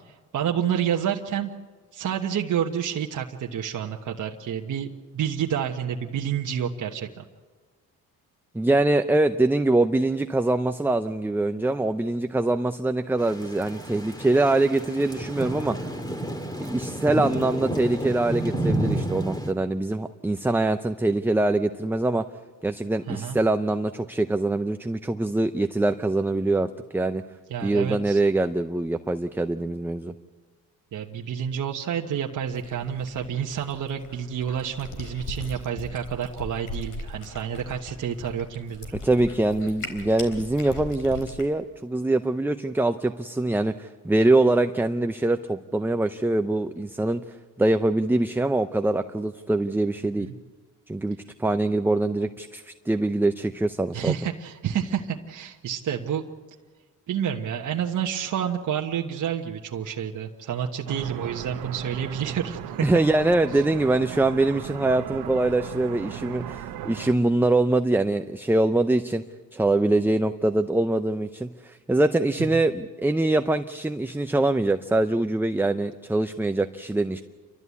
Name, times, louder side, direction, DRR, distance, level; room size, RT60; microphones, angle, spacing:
voice 1, 0.1-1.5 1.9-4.9 5.1-7.2 23.1-23.4 27.5-28.2 30.9-38.9 50.2-50.3 53.9-56.2 57.1-62.9, right 8 dB, 55° right, 1 dB, 1.2 m, -29 dB
voice 2, 8.5-15.7 16.6-22.2 22.6-27.2 27.6-30.1 38.9-50.3 50.9-54.1 62.8-69.2 69.5-77.2, right 2 dB, 5° right, 8 dB, 0.6 m, -24 dB
Thunder / Rain, 13.2-19.5, right 1 dB, 10° left, 2.1 m, -30 dB
Cat, 32.5-41.5, left 3 dB, 60° left, 3.8 m, -40 dB
sound 1, 60.9-67.2, right 10 dB, 85° right, 1.1 m, -37 dB
29.0 x 12.5 x 8.4 m, 1.5 s
cardioid pair, 85°, 35 cm